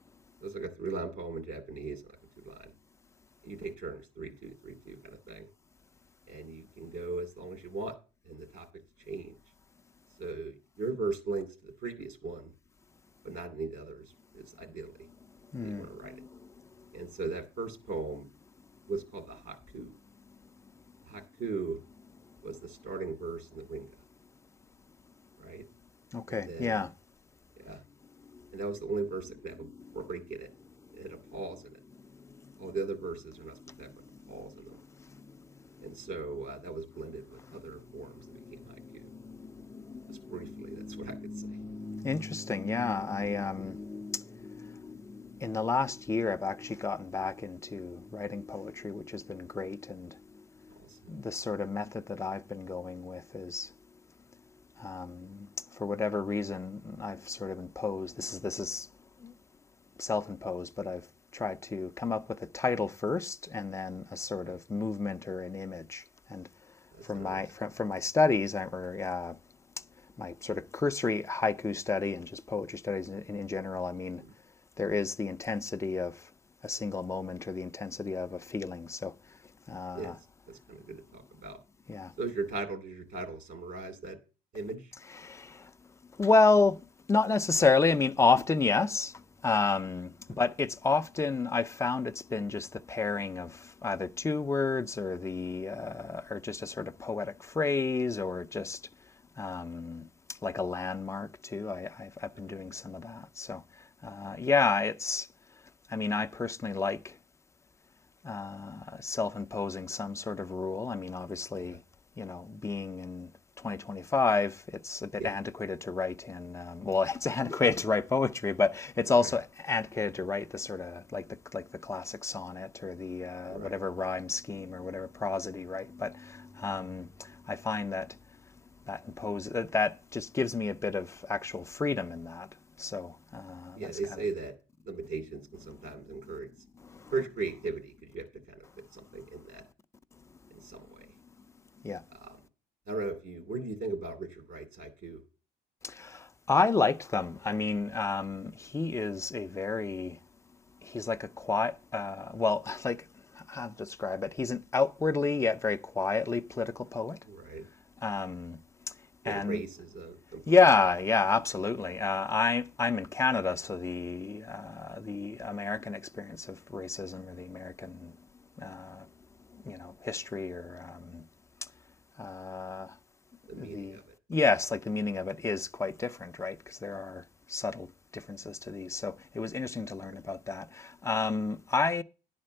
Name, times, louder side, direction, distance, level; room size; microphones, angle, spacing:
voice 1, 0.4-2.7 3.4-5.5 6.3-8.0 8.3-8.7 9.1-9.4 10.2-12.5 13.2-15.0 15.6-16.2 16.9-18.3 18.9-19.9 21.1-21.8 22.4-23.9 25.4-25.6 26.3-26.8 27.6-27.8 28.5-30.5 30.9-31.8 32.6-33.9 34.3-34.8 35.8-39.0 40.1-41.5 50.8-51.0 64.4-64.5 66.9-67.4 74.1-74.3 79.9-80.1 80.5-81.6 82.2-84.2 84.5-84.9 111.7-111.8 115.2-115.3 119.2-119.3 123.5-123.7 133.8-134.5 134.9-136.5 137.1-138.6 138.9-139.6 140.5-141.1 142.1-142.4 142.9-145.2 157.3-157.7 159.2-160.6 173.5-174.1, right 3 dB, 60° right, 2.7 m, -39 dB
voice 2, 15.5-16.3 26.1-26.9 39.0-50.1 51.1-53.7 54.8-55.5 55.8-58.9 59.2-59.3 60.0-61.0 61.3-66.0 66.3-66.5 67.1-69.3 70.2-74.2 74.8-76.1 76.6-79.1 79.7-80.2 81.9-82.1 85.2-85.5 86.2-86.8 87.1-89.1 89.4-98.8 99.4-100.0 100.4-103.6 104.0-105.3 105.9-107.0 108.2-111.8 112.2-113.3 113.6-114.6 114.8-121.2 121.5-127.1 127.5-128.1 128.9-132.5 132.8-133.9 141.8-142.0 145.8-146.2 146.5-150.2 150.9-153.0 153.5-157.2 158.0-158.6 159.3-159.6 160.5-168.1 168.6-169.1 169.7-171.2 172.2-172.9 173.6-174.0 174.3-177.2 177.5-177.9 178.1-182.0, left 4 dB, 15° left, 0.5 m, -31 dB
11.0 x 4.3 x 7.7 m
cardioid pair, 110°, 17 cm